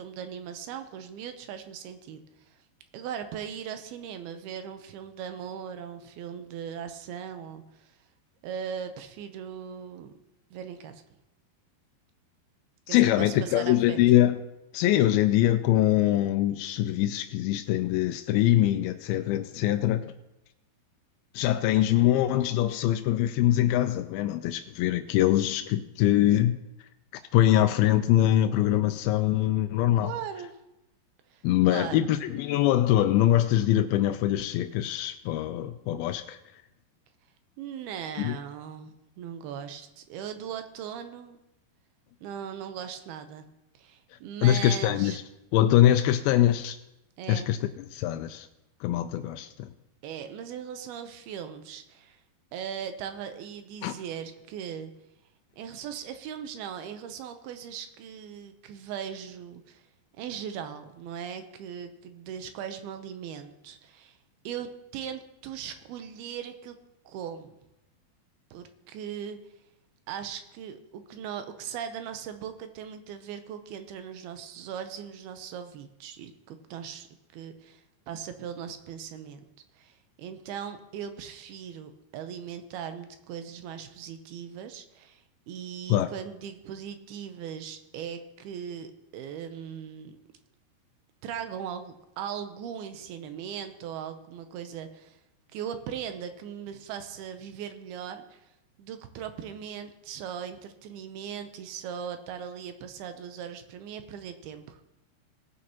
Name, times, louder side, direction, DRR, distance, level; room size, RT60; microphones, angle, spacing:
voice 1, 0.0-2.2 2.9-7.9 8.4-10.1 10.5-11.0 12.9-14.0 30.0-30.6 31.3-31.4 31.7-32.0 37.6-41.4 42.2-43.5 43.7-45.2 47.2-47.6 50.0-52.2 52.5-54.9 55.6-59.8 60.2-64.2 64.4-66.8 67.1-67.6 68.5-69.4 70.1-77.1 77.3-79.4 79.8-90.2 91.2-95.2 95.5-98.5 98.8-104.8, right 8 dB, 85° right, 8 dB, 2.7 m, -39 dB
voice 2, 12.9-14.4 14.7-20.1 21.3-26.6 27.3-30.1 31.4-36.4 38.2-38.4 44.4-45.2 45.5-46.8 47.3-48.5 48.8-49.7 53.8-53.9 85.9-86.1, left 13 dB, 80° left, 7 dB, 2.3 m, -23 dB
18.0 x 9.6 x 2.9 m, 0.90 s
omnidirectional pair, 4.4 m